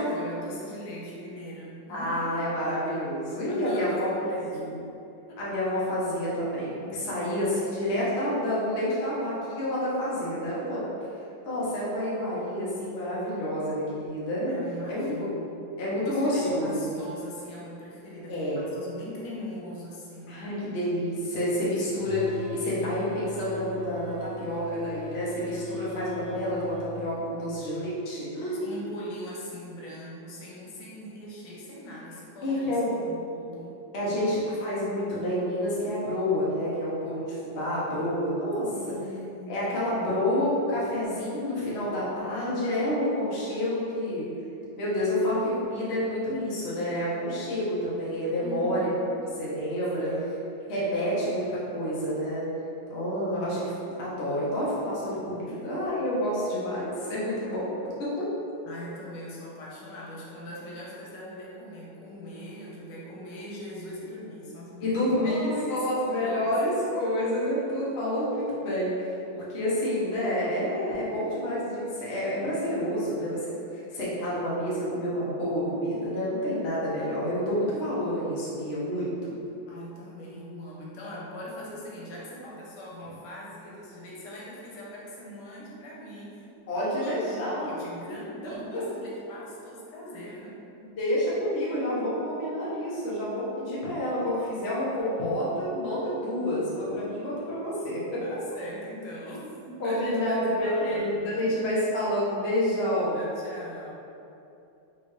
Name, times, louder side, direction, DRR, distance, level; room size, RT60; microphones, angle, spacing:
voice 1, 0.0-2.4 3.5-4.5 5.3-5.4 14.5-15.7 16.0-20.5 27.1-27.6 28.3-33.8 38.7-39.7 48.4-49.2 50.0-50.4 55.5-55.6 58.6-66.6 79.7-86.5 86.7-90.6 98.2-101.5 103.1-103.9, equal, 85° left, -5 dB, 1.7 m, -41 dB
voice 2, 1.9-4.8 5.4-10.8 11.4-14.6 14.9-15.3 15.8-17.0 18.3-18.6 20.3-28.7 32.4-32.9 33.9-38.7 39.5-44.2 44.8-48.8 49.4-50.1 50.7-52.5 52.9-53.7 54.0-58.3 64.8-69.1 69.3-79.4 86.7-87.7 88.4-88.8 90.8-98.2 99.8-103.2, left 1 dB, 40° left, -8 dB, 1.0 m, -29 dB
sound 1, 22.0-27.0, left 2 dB, 80° right, 0.7 m, -38 dB
4.4 x 3.4 x 3.1 m, 2.7 s
omnidirectional pair, 2.3 m